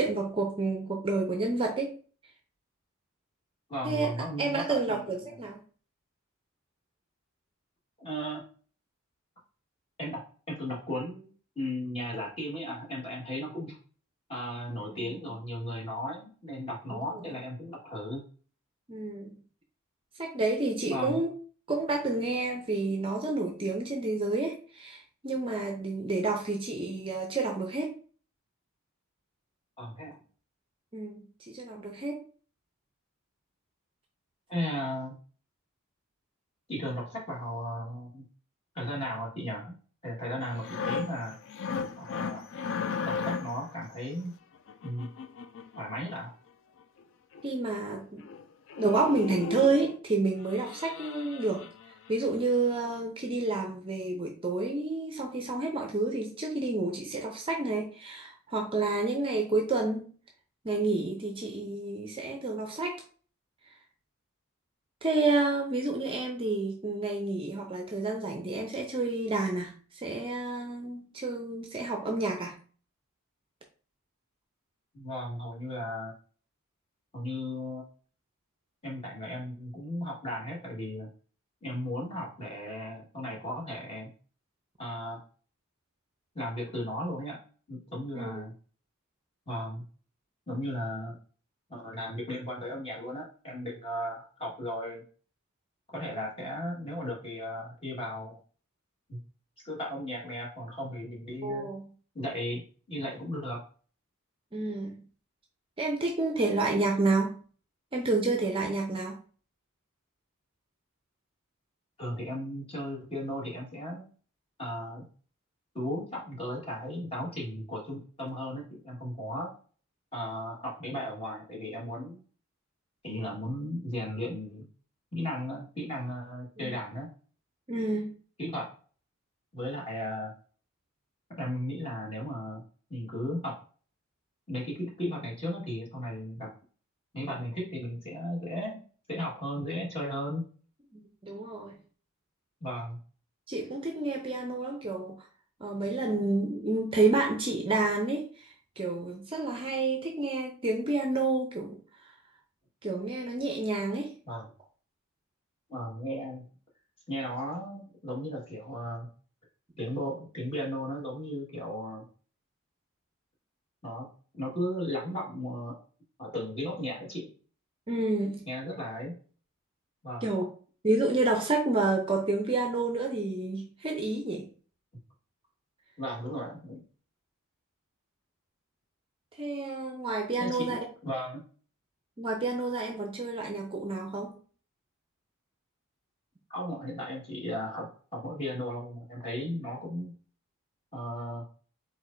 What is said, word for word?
vào cuộc cuộc đời của nhân vật ấy. Vâng, Thế vâng, nó em đã nó từng đọc cuốn sách nào? Ờ, em đọc em từng đọc cuốn ừm, Nhà giả kim ấy ạ. Em tại em thấy nó cũng à, nổi tiếng rồi, nhiều người nói nên đọc Đúng nó, thế rồi. là em cũng đọc thử. Ừ. Sách đấy thì chị Vâng. cũng cũng đã từng nghe vì nó rất nổi tiếng trên thế giới ấy. Nhưng mà để, để đọc thì chị ờ, chưa đọc được hết. Vâng, thế ạ. Ừ, chị chưa đọc được hết. Thế à, chị thường đọc sách vào à, thời gian nào hả chị nhỉ? Thời, thời gian nào mà chị thấy là à, đọc sách nó cảm thấy ừm, thoải mái nhất ạ? Khi mà đầu óc mình thảnh thơi ấy, thì mình mới đọc sách được. Ví dụ như ờ, khi đi làm về buổi tối, sau khi xong hết mọi thứ thì trước khi đi ngủ chị sẽ đọc sách này, hoặc là những ngày cuối tuần, ngày nghỉ thì chị sẽ thường đọc sách. Thế ờ, ví dụ như em thì ngày nghỉ hoặc là thời gian rảnh thì em sẽ chơi đàn à, sẽ ờ, chơi sẽ học âm nhạc à? Vâng, hầu như là hầu như em rảnh là em cũng học đàn hết, tại vì em muốn học để sau này có thể à, làm việc từ nó luôn đấy ạ. Giống như là Ừ. vâng, giống như là ờ, làm việc liên quan tới âm nhạc luôn á. Em định ờ, học rồi, có thể là sẽ, nếu mà được thì ờ, thi vào sư phạm âm nhạc nè, còn không thì mình đi Ồ. dạy đi dạy cũng được. Ừ. Thế em thích thể loại nhạc nào? Em thường chơi thể loại nhạc nào? Thường thì em chơi piano thì em sẽ ờ, chú trọng tới cái giáo trình của trung tâm hơn đấy chị. Em không có ờ, học mấy bài ở ngoài, tại vì em muốn kiểu như là muốn rèn luyện kỹ năng á, kỹ năng ờ, Ừ. chơi đàn á, Ừ. kỹ thuật. Với lại ờ, em nghĩ là nếu mà mình cứ học mấy cái kỹ, kỹ thuật này trước á, thì sau này gặp mấy bạn mình thích thì mình sẽ dễ dễ học hơn, dễ chơi hơn. Đúng rồi. Vâng. Chị cũng thích nghe piano lắm, kiểu ờ, mấy lần thấy bạn chị đàn ấy, kiểu rất là hay, thích nghe tiếng piano, kiểu kiểu nghe nó nhẹ nhàng ấy. Vâng. Vâng, nghe nghe nó giống như là kiểu ờ, tiếng bộ tiếng piano nó giống như kiểu ờ, nó nó cứ lắng động ờ, ở từng cái nốt nhạc các chị, Ừ. nghe rất là ấy. Vâng. Kiểu ví dụ như đọc sách mà có tiếng piano nữa thì hết ý nhỉ. Vâng, đúng rồi ạ. Thế ờ, ngoài Thế piano ra chị, em vâng, ngoài piano ra em còn chơi loại nhạc cụ nào không? không ạ, hiện tại em chỉ ờ, học học mỗi piano thôi, mà em thấy nó cũng ờ,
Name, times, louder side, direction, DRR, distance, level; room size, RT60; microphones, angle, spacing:
voice 1, 0.0-1.9 3.8-4.1 4.4-5.6 16.9-17.0 18.9-19.4 20.2-21.3 21.7-28.0 30.9-32.2 47.4-48.2 48.8-51.6 52.1-60.1 60.6-63.0 65.0-69.7 70.0-72.6 88.1-88.3 101.4-101.8 104.5-105.0 105.8-107.4 107.9-109.2 126.6-126.7 127.7-128.1 140.9-141.7 143.5-145.2 145.6-148.4 148.8-151.8 152.8-154.1 167.9-168.4 170.2-170.4 170.8-174.5 179.4-180.8 182.2-184.3, right 3 dB, 25° right, 3 dB, 0.5 m, -29 dB
voice 2, 3.7-5.4 8.0-8.4 10.0-10.2 10.5-11.3 11.5-13.8 14.3-18.2 20.9-21.2 29.8-30.2 34.5-35.1 36.7-38.2 38.7-39.8 40.0-41.4 42.0-42.4 43.0-44.3 44.8-45.1 45.7-46.3 74.9-76.1 77.1-77.9 78.8-81.1 81.6-84.1 84.8-85.2 86.3-87.4 87.7-88.5 89.5-89.8 90.5-91.2 91.7-95.0 95.9-98.4 99.1-99.2 99.6-101.7 102.1-102.6 102.9-103.6 112.0-114.0 114.6-115.0 115.7-119.5 120.1-122.2 123.0-124.7 125.1-127.1 128.4-128.7 129.5-130.3 131.4-132.6 132.9-133.5 134.5-136.5 137.1-138.8 139.1-140.4 142.6-143.0 154.3-154.5 155.7-156.4 157.1-159.1 159.8-162.0 163.8-164.1 164.4-165.7 166.2-167.3 168.4-169.2 170.0-170.2 176.0-176.8 180.4-181.4 186.5-190.1 190.9-191.4, equal, 25° left, -3 dB, 1.5 m, -36 dB
sound 1, 40.4-43.7 44.7-45.9 47.0-47.1 47.3-47.5 47.8-48.0 48.2-48.4 48.7-50.0 50.5-52.1 52.5-52.7, left 5 dB, 55° left, 0.3 m, -36 dB
4.5 x 4.0 x 2.6 m, 0.41 s
head